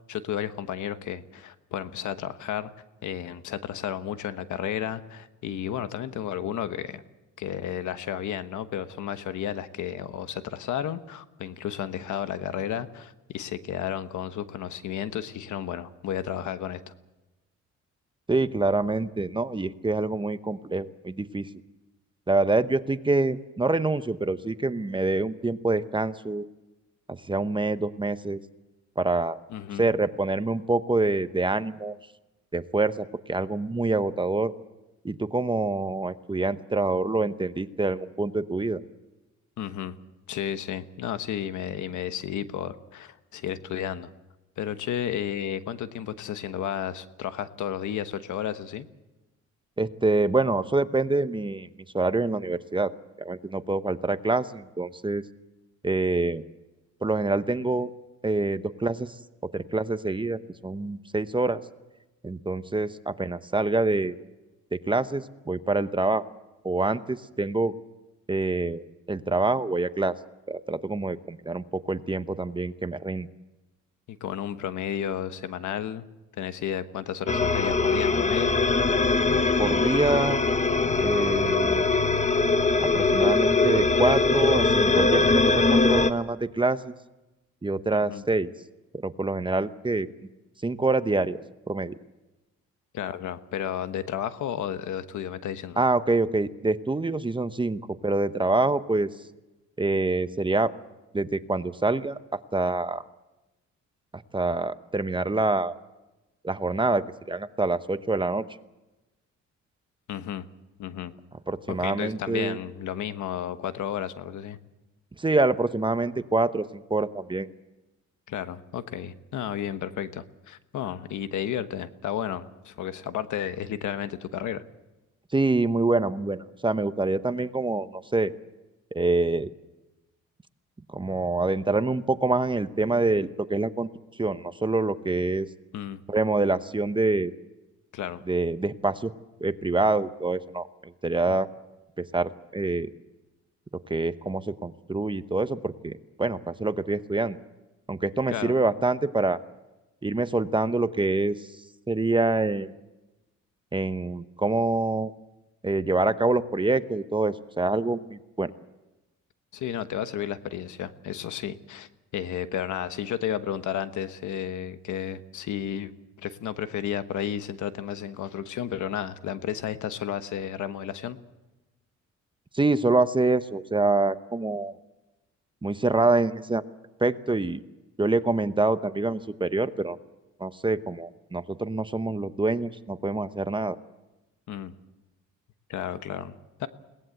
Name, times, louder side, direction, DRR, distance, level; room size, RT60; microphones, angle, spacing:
voice 1, 0.1-2.7 3.0-7.0 7.4-16.9 29.5-29.9 39.6-40.0 40.3-44.1 44.6-48.9 74.1-76.1 76.4-78.5 87.9-88.2 92.9-95.8 110.1-110.5 110.8-111.1 111.7-114.6 118.3-124.6 135.7-136.0 137.9-138.2 141.3-141.4 148.3-148.6 159.5-165.9 166.2-171.2 184.5-184.7 185.7-186.7, left 10 dB, 75° left, 11 dB, 1.2 m, -32 dB
voice 2, 18.3-21.5 22.3-26.5 27.1-28.4 29.0-29.4 29.8-32.0 32.5-34.5 35.0-38.8 49.8-51.7 51.9-52.9 53.2-55.2 55.8-56.4 57.0-57.9 58.2-59.1 59.5-61.6 62.2-64.1 64.7-66.2 66.6-67.7 68.3-68.8 69.1-70.1 70.5-73.3 79.6-80.4 81.0-81.9 82.8-86.9 87.6-88.5 89.0-90.1 90.6-91.4 91.7-91.9 95.8-99.1 99.8-100.7 101.1-103.0 104.1-105.7 106.4-108.4 111.5-112.6 115.2-117.5 125.3-128.3 128.9-129.5 130.9-133.9 134.2-135.5 136.1-137.3 138.3-139.1 139.4-141.5 142.0-142.9 143.9-145.9 146.2-147.4 147.9-149.4 150.0-151.4 151.9-152.7 153.7-155.1 155.6-158.5 172.5-174.7 175.6-176.6 177.0-177.6 178.0-180.0 180.4-183.7, right 2 dB, 15° right, 12 dB, 0.9 m, -26 dB
sound 1, 77.3-86.1, left 3 dB, 25° left, 1.1 m, -22 dB
22.0 x 18.5 x 7.9 m, 1.1 s
cardioid pair, 90°, 30 cm